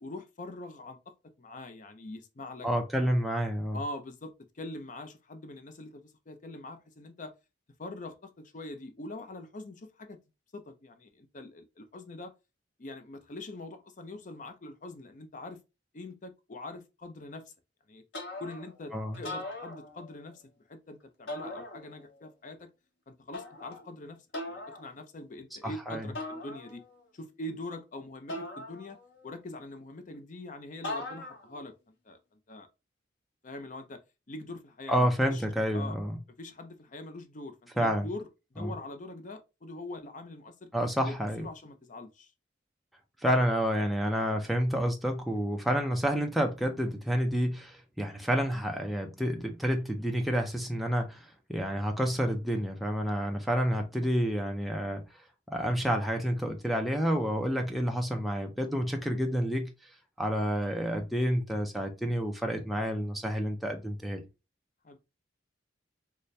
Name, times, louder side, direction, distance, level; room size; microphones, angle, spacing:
voice 1, 0.0-2.7 3.7-7.3 7.8-10.2 10.5-12.3 12.8-15.6 15.9-17.5 17.9-18.0 18.4-20.4 20.7-22.7 23.1-26.8 27.1-29.0 29.2-32.7 33.4-34.0 34.3-35.4 35.7-36.0 36.4-40.7 41.0-42.3 64.8-65.0, left 2 dB, 45° left, 0.6 m, -43 dB
voice 2, 2.6-3.8 18.9-19.2 25.9-26.1 34.9-36.2 37.8-38.0 38.6-38.7 40.7-41.5 43.2-55.0 55.5-59.7 60.2-64.2, equal, ahead, 0.4 m, -29 dB
sound 1, 18.1-18.8 19.1-20.3 21.3-22.2 23.3-23.9 24.3-24.9 26.2-27.0 28.3-29.3 30.8-31.6, left 1 dB, 85° left, 1.2 m, -40 dB
4.1 x 2.2 x 3.1 m
head